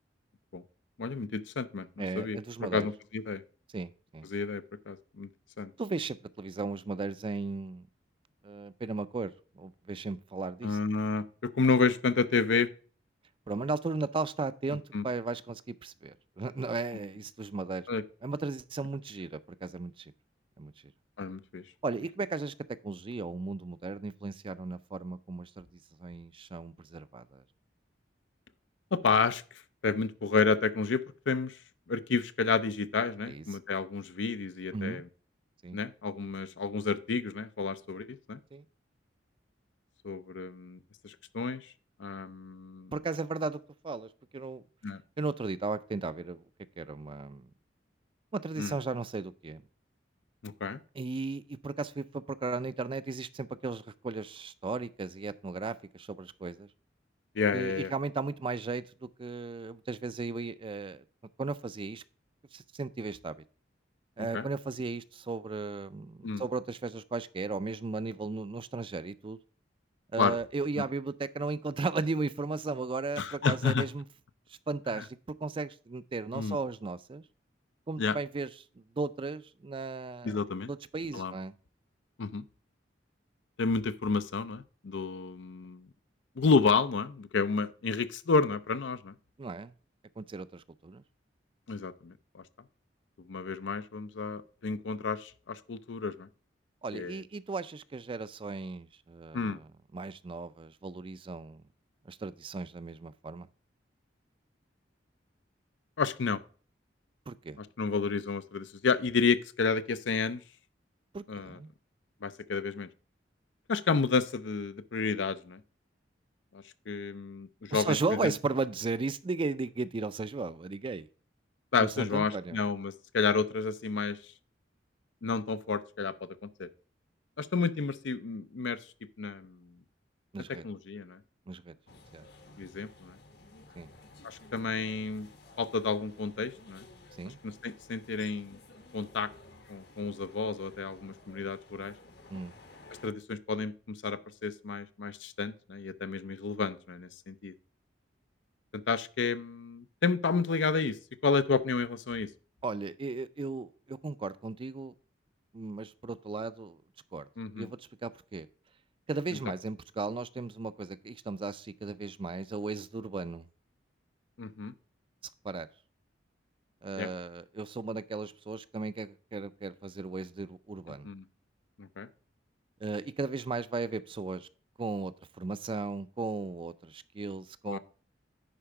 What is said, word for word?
Bom, olha, muito interessante, mano. Não É, é sabia. dos Por acaso não madeiros. fazia ideia. Sim, Não sim. fazia ideia, por acaso. Muito interessante. Tu vês sempre na televisão os madeiros em eh, pena uma cor? Ou vês sempre falar disso? Ah, eu como não vejo tanta T V. Pronto, mas na altura do Natal está atento que Uhum, vai, vais conseguir perceber. Não é isso dos madeiros. olha, É uma tradição muito gira, por acaso é muito giro. É muito giro. olha, muito fixe. Olha, e como é que achas que a tecnologia ou o mundo moderno influenciaram na forma como as tradições são preservadas? Opá, acho que é muito porreira a tecnologia porque temos arquivos, se calhar, digitais, É né? Como isso? até alguns vídeos e Uhum. até, Sim, né? Algumas, alguns artigos, né? Falar sobre isso, né? sim. Sobre hum, essas questões. Hum, Por acaso é verdade o que tu falas, porque eu, não, né, eu no outro dia estava a tentar ver o que é que era uma, uma tradição, hum, já não sei do que é. ok. E, e por acaso fui para procurar na internet, existe sempre aquelas recolhas históricas e etnográficas sobre as coisas. Yeah, yeah, E, e yeah. realmente dá muito mais jeito do que muitas vezes eu ia, eh, quando eu fazia isto, eu se- sempre tive este hábito. Ok. eh, quando eu fazia isto sobre, hum, Hum, sobre outras festas quaisquer, ou mesmo a nível no, no estrangeiro e tudo, claro. eh, eu ia à Hum, biblioteca não encontrava nenhuma informação. Agora, por acaso, é mesmo fantástico, porque consegues meter não hum, só as nossas, como yeah, também vês de outras na, de exatamente. outros países, não Claro. é? Uhum. Tem muita informação, não é? Do hum, global, não é? Do que é uma enriquecedor, não é? Para nós, não é? Não é? É conhecer outras culturas. Exatamente, lá está. Uma vez mais vamos a, de encontro às, às culturas, não é? Que Olha, é. e, e tu achas que as gerações Hum, eh, mais novas valorizam as tradições da mesma forma? acho que não. Porquê? Acho que não valorizam as tradições. Ya, e diria que se calhar daqui a cem anos Porquê? ah, vai ser cada vez menos. Acho que há mudança de, de prioridades, não é? Acho que hum, os O São jovens, por João vai-se exemplo. permanecer, isso ninguém, ninguém tira o São João, a ninguém. Ah, o Nem São Santo João acho que António. não, mas se calhar outras assim mais não tão fortes, se calhar pode acontecer. Acho que estão muito imersi- imersos tipo, na, na Nas redes, tecnologia, não é? nas redes sociais. Por exemplo, não é? Sim, Acho que também falta de algum contexto, não é? Acho sim. que não- sem, sem terem contacto com, com os avós ou até algumas comunidades rurais, Hum. as tradições podem começar a parecer-se mais, mais distantes, né? E até mesmo irrelevantes, não é? Nesse sentido. Portanto, acho que é, hum, tem, está muito ligado a isso. E qual é a tua opinião em relação a isso? Olha, e- eu, eu concordo contigo, mas por outro lado discordo. E eu Uhum. vou-te explicar porquê. Cada vez Então. mais em Portugal nós temos uma coisa que e estamos a assistir cada vez mais ao êxodo urbano, Uhum. se reparares. Yeah. Eh, eu sou uma daquelas pessoas que também quer, quer, quer fazer o êxodo ur- urbano. Uhum. Ok. Eh, e cada vez mais vai haver pessoas com outra formação, com outras skills, com, Claro.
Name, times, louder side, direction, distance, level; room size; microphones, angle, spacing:
voice 1, 1.0-2.4 2.7-3.4 4.3-5.3 5.6-5.7 10.6-12.7 14.9-15.0 17.9-18.0 21.2-21.6 28.9-29.4 29.8-31.6 31.9-35.0 35.7-38.4 40.0-40.8 41.0-41.6 42.0-42.9 44.8-45.0 48.6-48.8 50.4-50.8 57.4-57.9 64.3-64.5 66.2-66.4 70.2-70.4 73.2-73.8 76.3-76.6 78.0-78.1 80.2-80.7 81.1-81.3 82.2-82.4 83.6-85.9 86.4-89.1 91.7-92.4 93.3-96.3 96.9-97.1 99.3-99.6 106.0-106.4 107.6-110.4 111.3-111.6 112.2-112.9 113.7-115.6 116.5-118.0 118.2-118.3 121.7-124.2 125.2-126.1 126.6-126.7 127.4-128.8 129.2-129.6 130.6-131.2 132.6-133.2 134.2-135.3 135.6-136.8 137.4-138.6 138.9-139.3 139.7-141.9 143.0-147.5 148.7-151.0 151.2-152.3 157.4-157.7 164.4-164.7 167.0-167.1 171.0-171.2 171.8-172.1 177.7-177.8, left 4 dB, 85° left, 0.6 m, -30 dB
voice 2, 2.0-2.9 3.7-4.3 5.8-7.9 8.4-10.8 13.5-17.9 18.2-20.1 20.6-20.7 21.8-22.5 22.8-27.4 33.2-33.4 34.7-35.0 35.6-35.8 38.5-38.6 42.9-44.6 45.2-46.4 46.8-47.5 48.3-49.6 51.0-56.7 57.5-61.0 61.4-62.0 62.5-63.3 64.2-69.4 70.1-74.0 74.5-77.3 77.9-78.5 78.8-80.4 80.7-81.5 89.4-89.7 90.2-91.0 96.8-101.6 102.1-103.5 107.3-107.6 111.1-111.7 117.7-121.1 121.8-122.6 130.3-130.6 131.5-131.8 132.1-132.3 133.8-133.9 137.2-137.4 142.3-142.5 152.6-154.9 155.5-156.8 157.1-157.3 157.6-158.5 159.1-163.5 165.4-165.7 166.8-171.1 172.8-174.5 174.8-177.8, right 3 dB, 30° right, 0.4 m, -36 dB
sound 1, 131.9-143.1, left 2 dB, 60° left, 1.0 m, -55 dB
10.5 x 4.4 x 4.8 m
head